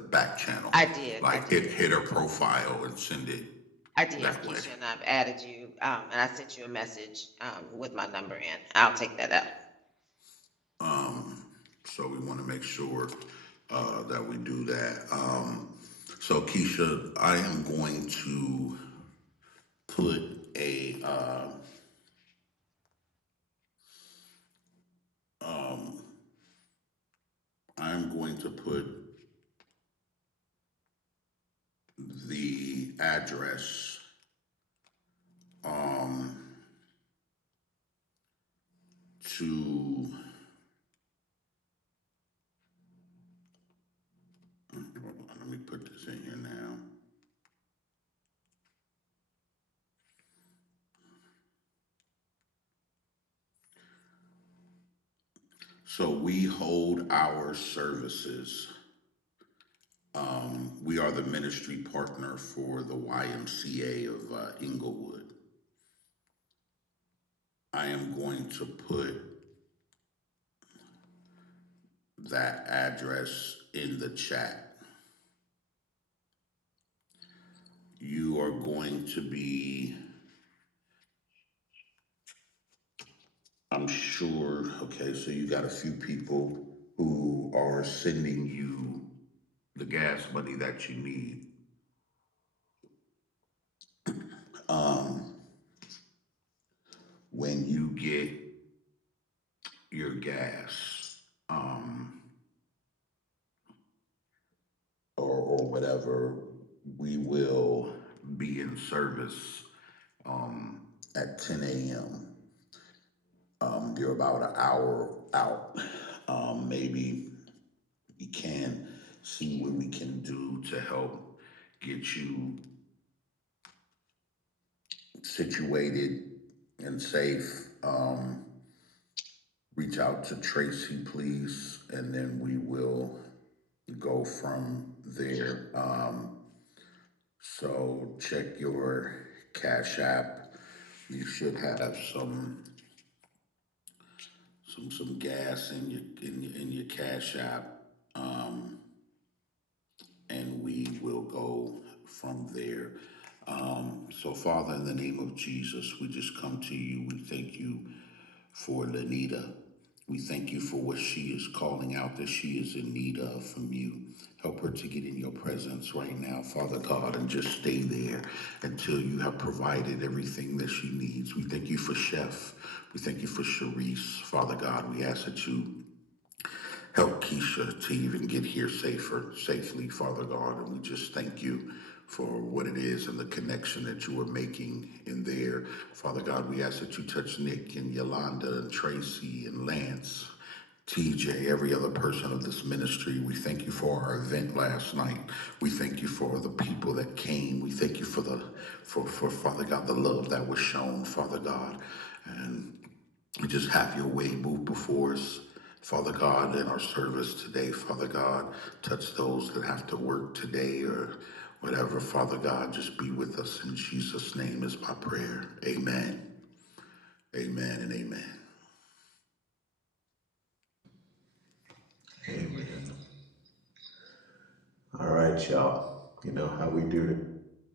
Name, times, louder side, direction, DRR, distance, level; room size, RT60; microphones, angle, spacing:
voice 1, 0.0-3.4 4.2-4.7 10.8-11.4 11.8-15.6 16.1-18.9 19.9-20.2 20.5-21.5 25.4-25.9 27.8-28.8 32.0-34.0 35.6-36.4 39.2-40.3 44.7-46.8 55.9-58.8 60.1-65.2 67.7-69.1 72.2-74.5 78.0-80.0 83.7-86.5 87.0-89.0 89.8-91.4 94.1-94.2 94.7-95.3 95.9-96.0 97.3-98.3 99.9-101.1 101.5-102.1 105.2-106.4 106.8-108.0 108.2-109.6 110.2-110.7 111.1-112.2 113.6-117.2 118.2-118.8 119.2-121.1 121.8-122.5 125.2-126.1 126.8-128.4 129.8-133.1 133.9-136.3 137.4-139.2 139.5-140.2 140.6-142.5 144.2-144.3 144.7-147.6 148.1-148.7 150.3-151.7 152.1-153.1 153.5-157.8 158.5-159.5 160.1-164.0 164.4-175.7 176.4-202.7 203.3-216.2 217.3-218.4, left 2 dB, 45° left, 5 dB, 1.4 m, -33 dB
voice 2, 0.7-1.4 4.0-4.3 4.8-9.4, equal, ahead, 7 dB, 1.0 m, -30 dB
voice 3, 222.2-222.9 223.8-224.2 224.9-225.7 226.2-227.1, right 1 dB, 50° right, 2 dB, 1.9 m, -29 dB
14.0 x 13.5 x 4.3 m, 0.82 s
head